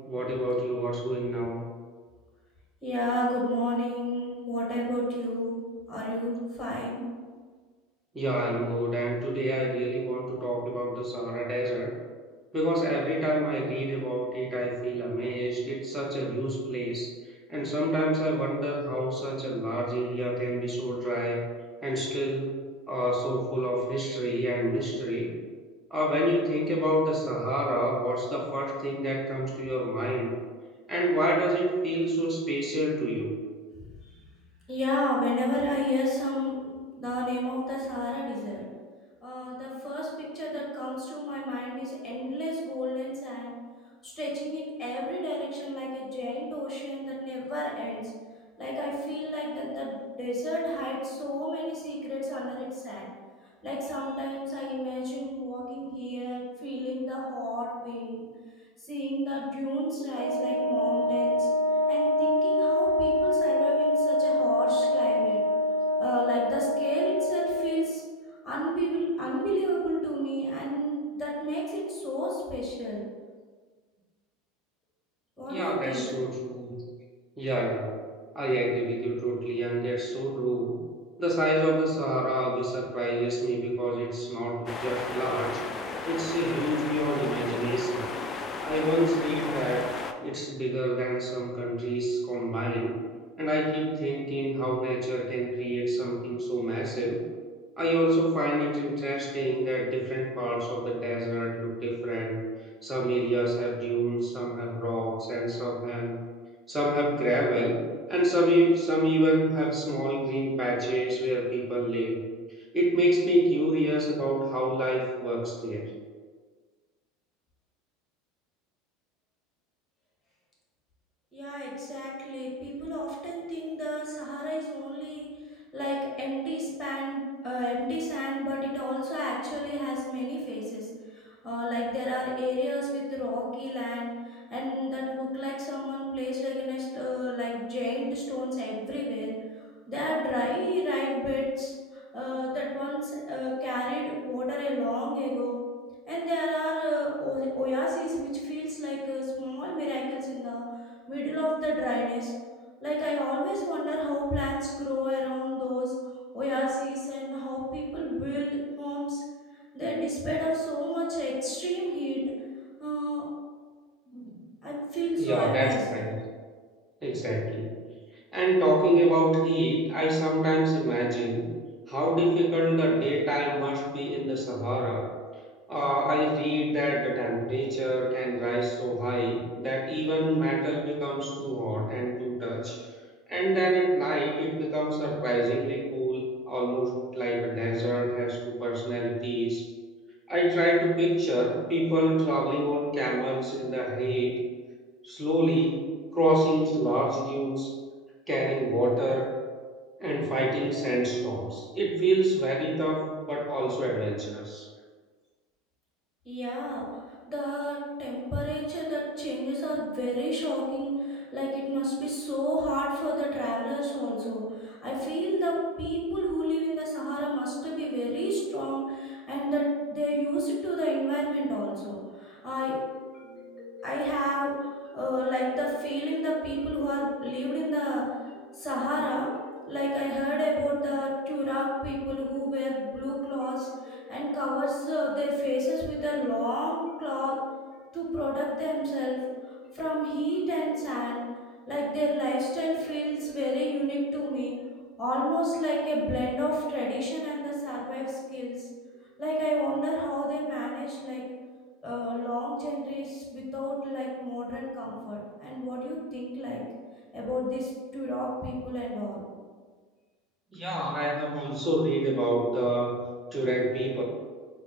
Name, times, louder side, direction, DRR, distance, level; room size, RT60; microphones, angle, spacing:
voice 1, 0.1-1.6 8.1-11.9 12.5-17.1 17.5-21.5 21.8-25.3 25.9-30.3 30.9-33.4 75.5-76.8 77.4-78.0 78.3-80.8 81.2-85.6 86.1-88.0 88.6-89.9 90.2-93.0 93.4-97.2 97.8-102.4 102.8-106.2 106.7-107.8 108.1-112.2 112.7-115.9 164.1-164.4 165.2-166.2 167.0-167.8 168.3-171.5 171.9-175.1 175.7-182.9 183.3-189.7 190.3-194.4 195.0-197.7 198.3-199.4 200.0-204.7 260.5-263.0 263.3-264.0, right 1 dB, 10° right, -3 dB, 0.9 m, -27 dB
voice 2, 2.8-5.6 5.9-7.0 29.9-30.1 34.7-36.5 37.0-38.6 39.2-43.5 44.0-48.0 48.6-53.1 53.6-58.3 58.9-61.5 61.9-65.4 66.0-68.0 68.4-73.0 75.4-76.0 76.8-76.9 121.3-125.3 125.7-130.9 131.4-139.3 139.9-145.6 146.1-150.6 151.1-152.3 152.8-155.9 156.3-159.2 159.7-162.2 162.8-163.2 164.6-166.0 206.2-206.9 207.3-224.5 224.8-237.5 237.9-241.2 241.7-244.6 245.0-248.6 249.2-251.2 251.8-256.6 257.1-259.2, equal, 15° left, -5 dB, 1.4 m, -31 dB
Wind instrument woodwind instrument, 60.1-67.9, left 1 dB, 85° right, 0.4 m, -25 dB
sound 1, 84.7-90.1, left 4 dB, 30° left, 0.3 m, -35 dB
4.1 x 2.2 x 3.1 m, 1.5 s
hypercardioid pair, 85°, 0 cm